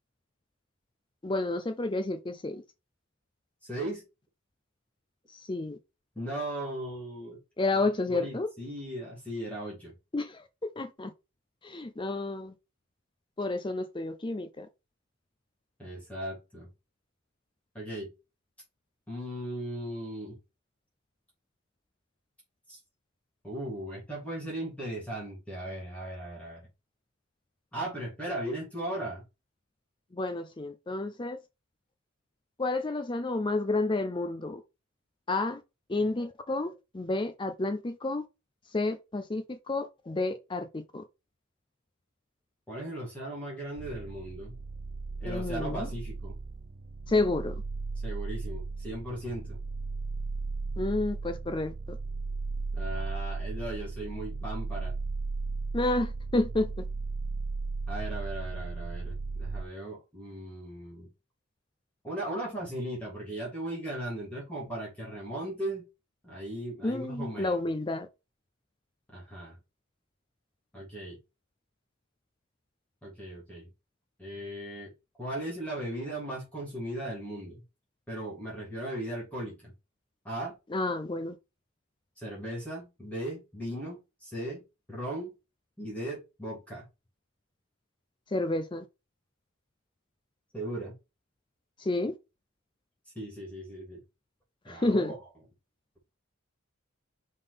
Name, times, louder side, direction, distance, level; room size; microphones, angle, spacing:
voice 1, 1.2-2.6 5.3-5.8 7.6-8.5 10.1-11.1 11.6-12.5 13.4-14.7 30.1-31.4 32.6-34.6 35.3-35.6 35.9-38.3 38.7-41.0 45.2-45.9 47.1-47.6 50.8-52.0 55.7-56.9 66.8-68.1 80.7-81.4 88.3-88.9 91.8-92.2 94.7-95.1, left 2 dB, 20° left, 0.5 m, -30 dB
voice 2, 3.6-4.0 6.1-7.4 8.1-9.9 15.8-16.7 17.7-18.1 19.1-20.4 22.7-22.8 23.4-26.7 27.7-29.2 42.7-44.5 45.2-46.3 48.0-49.6 52.7-54.9 57.9-61.1 62.0-65.8 66.2-67.6 69.1-69.6 70.7-71.2 73.0-73.7 74.2-74.9 75.2-77.6 78.1-79.7 80.2-80.5 82.2-84.6 84.9-85.3 85.8-86.8 90.5-90.9 93.1-94.0 94.6-95.1, right 1 dB, 5° left, 3.0 m, -37 dB
sound 1, 43.8-59.6, right 3 dB, 40° right, 0.4 m, -36 dB
5.7 x 3.7 x 5.2 m
head